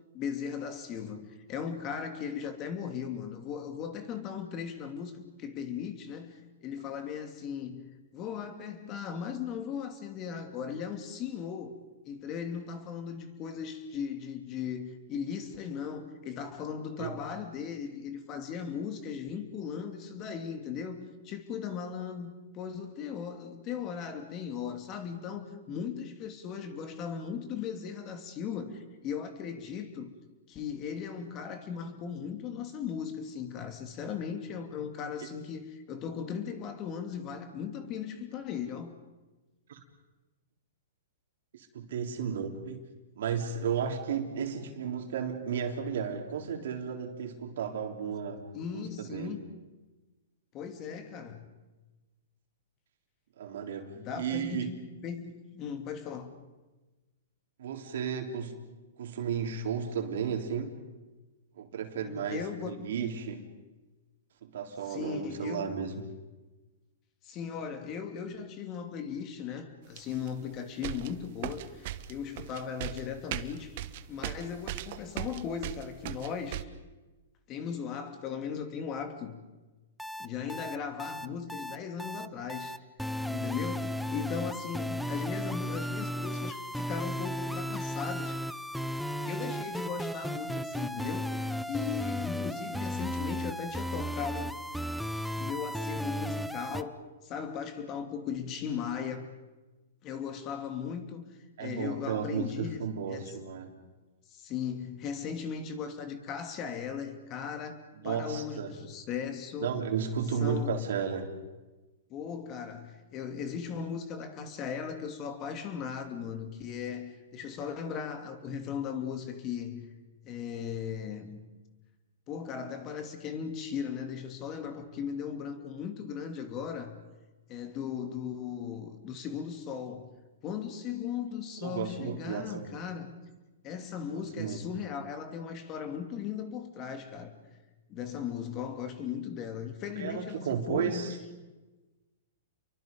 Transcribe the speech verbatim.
Bezerra da Silva. É um cara que ele já até morreu, mano. Eu vou, eu vou até cantar um trecho da música, porque permite, né? Ele fala bem assim: vou apertar, mas não vou acender agora. Ele é um senhor, entendeu? Ele não tá falando de coisas de, de, de ilícitas, não. Ele tá falando do trabalho dele. Ele, ele fazia músicas vinculando isso daí, entendeu? Te cuida, malandro. Pois o teu, o teu horário tem hora, sabe? Então, muitas pessoas gostavam muito do Bezerra da Silva e eu acredito que ele é um cara que marcou muito a nossa música, assim, cara. Sinceramente, é um, é um cara assim que eu tô com trinta e quatro anos e vale muito a pena escutar ele, ó. Escutei esse nome, mas eu acho que esse tipo de música me é familiar. Com certeza eu já deve ter escutado alguma Sim, música dele. sim. Pois é, cara. Ah, maneiro. Dá pra gente. E Hum, pode falar. você cos- costuma ir em shows também, assim? Ou prefere mais Eu, go- playlist, escutar só no, no sim, celular eu, mesmo? sim, olha, eu, eu já tive uma playlist, né? Assim, num aplicativo muito boa. Eu escutava ela diretamente, mas eu vou te confessar uma coisa, cara, que nós temos o hábito, pelo menos eu tenho o hábito, de ainda gravar músicas de dez anos atrás, entendeu? Então, assim, as minhas, as minhas músicas ficaram um pouco ultrapassadas. Eu deixei de gostar muito, assim, entendeu? E, inclusive, recentemente eu até tinha tocado meu acervo musical, sabe, para escutar um pouco de Tim Maia. Eu gostava muito, É eh, bom, eu tem umas aprendi, músicas que são boas, Tim Maia. sim, recentemente gostar de Cássia Eller, cara, Paralamas do Nossa, não, eu Sucesso, escuto muito são, Cássia Eller. pô, cara, eu- existe uma música da Cássia Eller que eu sou apaixonado, mano, que é, deixa eu só lembrar a- o refrão da música que é, pô, cara, até parece que é mentira, né? Deixa eu só lembrar, porque me deu um branco muito grande agora, é do, do, do Segundo Sol. Quando o segundo Eu sol gosto muito chegar, dessa. cara, essa música é Hum. surreal. Ela tem uma história muito linda por trás, cara, dessa música. Ó, eu gosto muito dela. Foi ela Infelizmente que ela se foi, né? Mas compôs?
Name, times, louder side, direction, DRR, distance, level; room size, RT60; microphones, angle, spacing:
voice 1, 0.1-11.8 12.0-30.1 30.5-38.9 48.5-49.4 50.5-51.4 53.9-56.3 61.9-62.9 64.8-65.8 67.2-73.8 74.1-76.7 77.5-79.4 80.2-82.8 83.3-88.4 89.2-94.6 95.4-99.3 100.0-101.2 101.6-102.8 103.1-103.3 104.3-107.8 108.0-109.8 110.4-110.7 112.1-119.9 120.2-121.4 122.3-127.0 127.5-130.1 130.4-133.1 133.6-137.4 137.9-141.1, left 7 dB, 35° left, 7 dB, 2.8 m, -37 dB
voice 2, 41.5-42.8 43.2-48.4 48.7-49.3 53.4-54.8 57.6-58.6 59.0-60.8 61.6-63.4 64.4-65.9 101.6-103.7 108.0-108.7 109.6-111.3 131.6-132.6 134.1-134.6 140.0-141.2, right 7 dB, 70° right, 4 dB, 3.6 m, -33 dB
sound 1, 70.0-70.3 70.8-76.6, right 13 dB, 50° right, 1.2 m, -38 dB
sound 2, 80.0-96.8, equal, ahead, 0.8 m, -35 dB
29.5 x 23.5 x 5.4 m, 1.2 s
hypercardioid pair, 130°, 0 cm